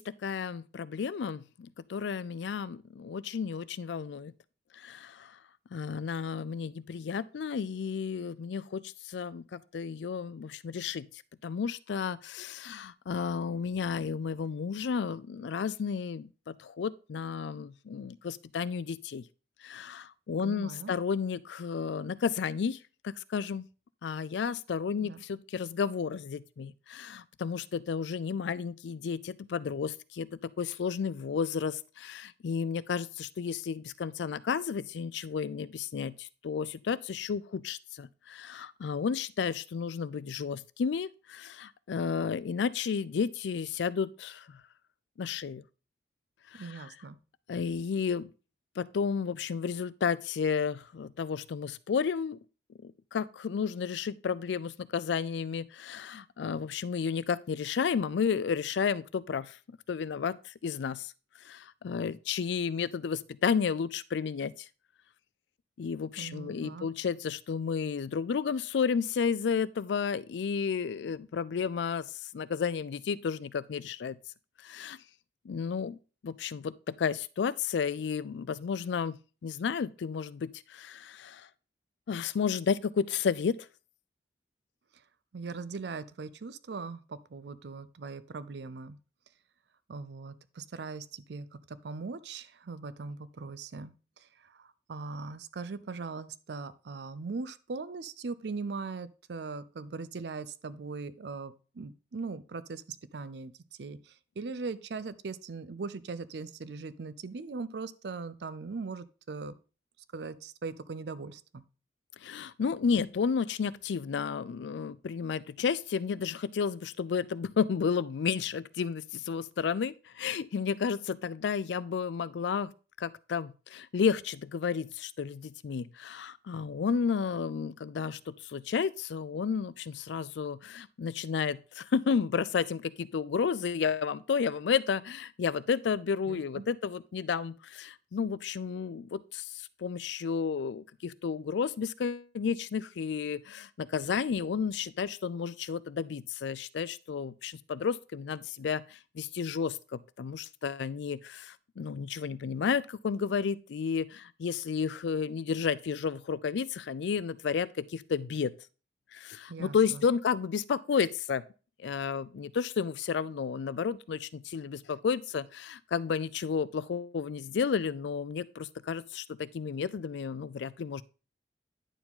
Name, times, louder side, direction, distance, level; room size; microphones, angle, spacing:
voice 1, 0.0-4.3 4.7-5.4 5.7-11.1 11.4-19.2 19.6-22.8 23.0-23.7 24.0-44.6 45.2-45.6 46.5-46.9 47.5-48.3 48.8-52.4 52.8-59.6 59.9-61.1 61.4-64.7 65.8-74.2 74.6-75.0 75.5-76.0 76.2-79.2 79.4-81.5 82.1-83.7 112.2-122.7 123.0-158.5 159.1-161.4 161.8-171.0, left 6 dB, 85° left, 0.4 m, -32 dB
voice 2, 20.4-20.9 25.0-25.2 46.5-47.2 66.2-66.9 85.3-89.0 89.9-93.9 94.5-103.5 103.8-109.6 110.1-111.6 136.3-136.7 159.5-160.1, right 4 dB, 75° right, 0.5 m, -40 dB
10.0 x 4.8 x 3.7 m
head